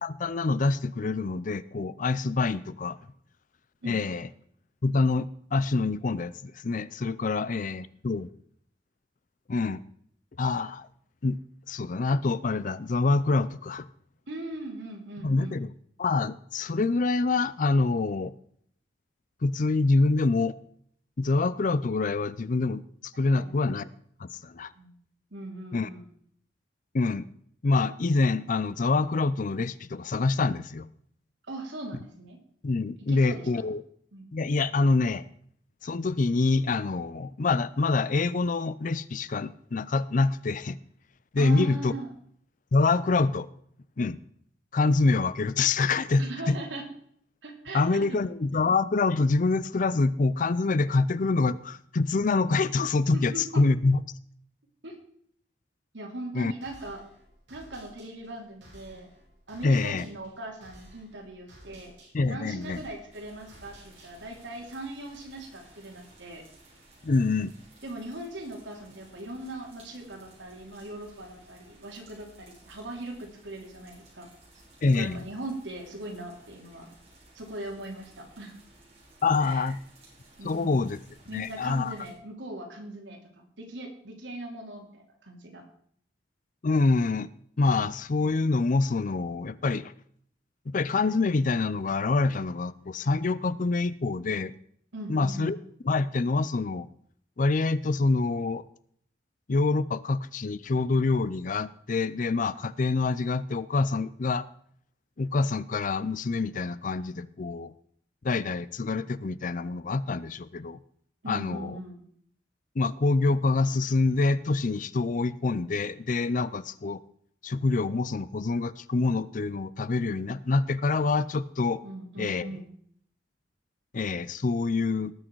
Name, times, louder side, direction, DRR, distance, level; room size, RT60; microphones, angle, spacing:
voice 1, 0.0-3.0 3.9-4.3 4.8-8.3 9.5-9.8 10.4-10.9 11.2-11.4 11.7-13.9 15.2-15.7 16.0-18.3 19.4-20.5 21.2-23.9 24.2-24.7 25.7-25.9 26.9-27.3 27.6-30.9 32.6-33.8 34.3-35.2 35.8-40.8 41.3-41.9 42.7-43.5 44.0-44.2 44.7-46.6 47.7-54.0 56.3-56.5 59.6-60.1 62.1-62.8 67.0-67.5 74.8-75.3 79.2-79.8 80.4-81.0 81.3-82.0 86.6-87.3 87.6-89.9 90.7-94.5 95.1-95.6 95.8-96.9 97.4-98.6 99.5-104.4 105.2-107.7 108.2-110.8 111.3-111.8 112.8-117.0 117.4-121.8 122.2-122.5 123.9-125.1, left 3 dB, 45° left, 17 dB, 0.5 m, -26 dB
voice 2, 3.8-4.2 7.3-7.4 14.3-15.5 23.3-23.5 24.8-24.9 25.3-26.0 31.5-32.4 33.1-33.5 34.1-34.3 41.4-42.1 46.2-46.9 47.4-48.2 53.1-53.6 54.8-55.0 55.9-57.0 57.5-59.1 59.5-61.9 62.3-66.4 67.8-74.3 74.9-76.9 77.3-78.5 79.4-79.6 80.4-80.9 81.3-85.6 94.9-95.5 111.2-112.0 121.8-122.7, right 1 dB, 85° right, 2 dB, 2.8 m, -40 dB
sound 1, 56.6-64.5, right 1 dB, 70° right, 5.9 m, -54 dB
sound 2, 63.1-82.1, right 1 dB, 35° right, 4.7 m, -56 dB
18.5 x 6.5 x 4.6 m, 0.64 s
head